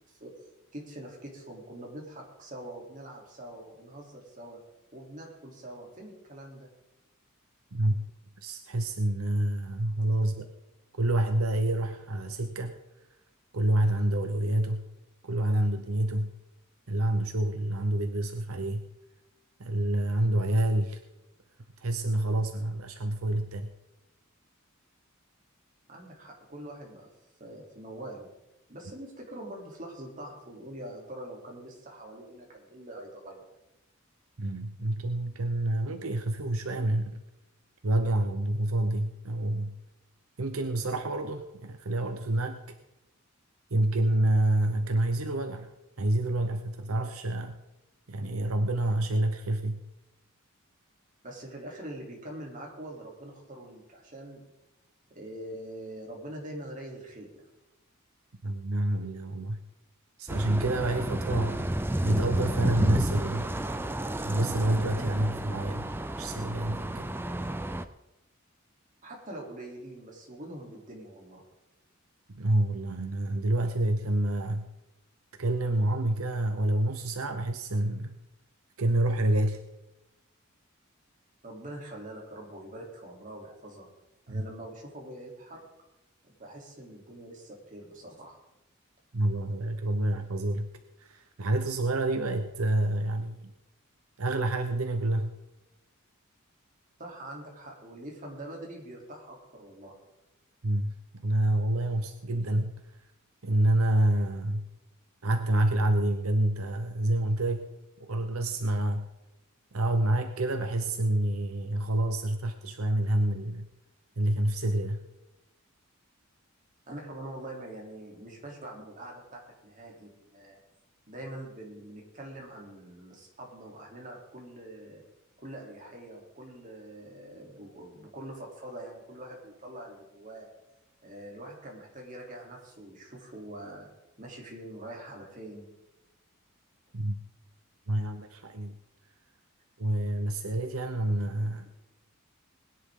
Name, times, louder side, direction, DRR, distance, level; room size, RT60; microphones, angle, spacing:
voice 1, 0.7-4.6 4.9-6.7 25.9-27.1 27.4-28.3 28.7-33.4 51.2-54.4 55.1-57.5 69.0-71.4 81.4-83.9 84.3-85.6 86.4-88.4 97.0-99.9 116.9-120.6 121.1-125.0 125.4-130.5 131.0-133.9 134.2-135.7, right 1 dB, 40° right, -1 dB, 3.2 m, -44 dB
voice 2, 8.4-10.5 10.9-12.7 13.5-14.9 15.2-16.3 16.9-18.9 19.6-21.0 21.8-23.7 34.4-37.2 37.8-39.8 40.4-42.6 43.7-45.7 46.0-47.6 48.1-49.8 58.4-59.6 60.2-61.7 62.0-63.6 64.2-67.1 72.3-74.7 75.4-78.2 78.8-79.6 84.3-84.5 89.1-90.7 91.0-93.5 94.2-95.3 100.6-102.7 103.4-104.7 105.2-107.7 108.0-109.1 109.7-113.7 114.2-115.0 136.9-137.1 137.9-138.8 139.8-141.7, right 1 dB, 80° right, 7 dB, 0.9 m, -28 dB
sound 1, 60.3-67.8, right 1 dB, 10° right, 0.5 m, -31 dB
20.5 x 10.5 x 3.8 m, 0.95 s
head